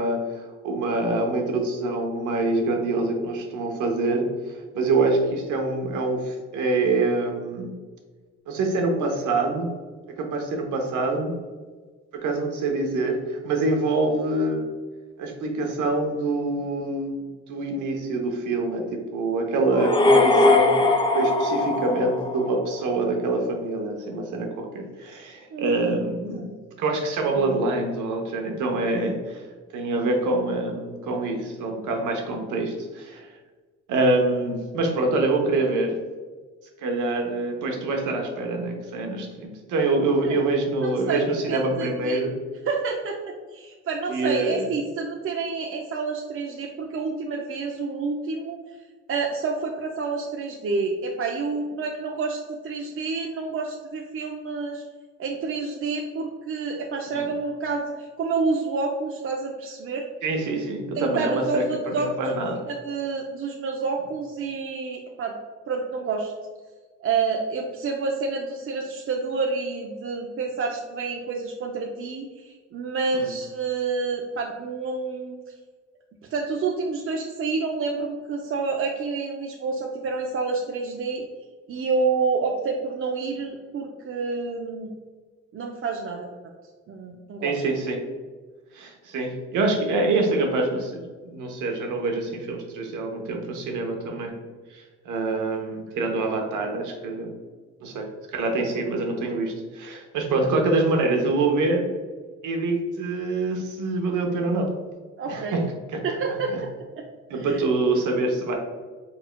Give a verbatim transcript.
uma, uma introdução mais grandiosa que nos costumam fazer, mas eu acho que isto é um. É um é, é, não sei se é no passado, é capaz de ser no passado, por acaso não sei dizer, mas envolve a explicação do, do início do filme, é tipo aquela condição foi especificamente de uma pessoa daquela família, assim, uma cena qualquer. Um, porque eu acho que se chama Bloodlines ou algo do género, então é, tem a ver com, um, com isso, dá um bocado mais contexto. Um, mas pronto, olha, eu vou querer ver. Se calhar, depois tu vais estar à espera, né, que saia nos streams. Então eu, eu, eu vejo, no, sei, vejo no cinema primeiro. Pá, não e, sei, é assim, se meterem em salas três D, porque a última vez, o último, uh, só foi para salas três D. Epá, eu não é que não gosto de três D, não gosto de ver filmes em três D porque epá, estraga-me um bocado. Como eu uso óculos, estás a perceber? Sim, sim, sim. Eu Tenho também, que é estar uma os cena que para outros mim não óculos faz por nada. cima de, dos meus óculos e epá, pronto, não gosto. Uh, eu percebo a cena do ser assustador e de pensares que vêm coisas contra ti, mas Uhum. uh, pá, não. Portanto, os últimos dois que saíram, lembro-me que só aqui em Lisboa só tiveram em salas três D e eu optei por não ir porque hum, não me faz nada. Pronto, não, não Sim, gosto. sim, sim. Sim. Eu acho que é, este é capaz de não ser. Não ser, já não vejo assim filmes de três D há algum tempo no cinema também. Ahm, tirando o Avatar, acho que não sei, se calhar tem sido, mas eu não tenho visto. Mas pronto, de qualquer das maneiras, eu vou ver e digo-te se valeu a pena ou não. Ok. Que é para tu saber se vai.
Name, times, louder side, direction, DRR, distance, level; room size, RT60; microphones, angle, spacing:
voice 1, 0.0-7.7 8.5-9.7 10.2-11.3 12.1-14.7 15.2-17.2 17.5-20.8 21.1-26.4 26.8-29.4 29.7-33.3 33.9-36.0 36.8-42.3 44.1-44.7 57.1-57.3 60.2-62.6 73.1-73.3 87.4-88.0 88.7-94.3 94.7-97.3 97.8-101.8 102.4-104.7 105.3-105.6 105.9-106.0 106.5-106.6 107.3-108.6, right 2 dB, 80° right, 2 dB, 0.9 m, -25 dB
sound 1, 19.7-22.7, left 2 dB, 15° left, 0.4 m, -20 dB
voice 2, 25.5-25.9 26.3-26.8 40.2-40.3 40.8-42.3 42.7-48.6 49.1-54.8 55.2-60.0 60.9-62.1 62.7-65.4 65.7-66.3 67.0-75.4 76.3-81.2 81.7-84.9 85.5-86.5 86.9-87.5 105.2-105.6 106.0-106.7 107.0-107.1 107.3-107.6, right 4 dB, 45° right, 0 dB, 0.5 m, -28 dB
4.3 x 4.2 x 2.2 m, 1.4 s
cardioid pair, 90°, 30 cm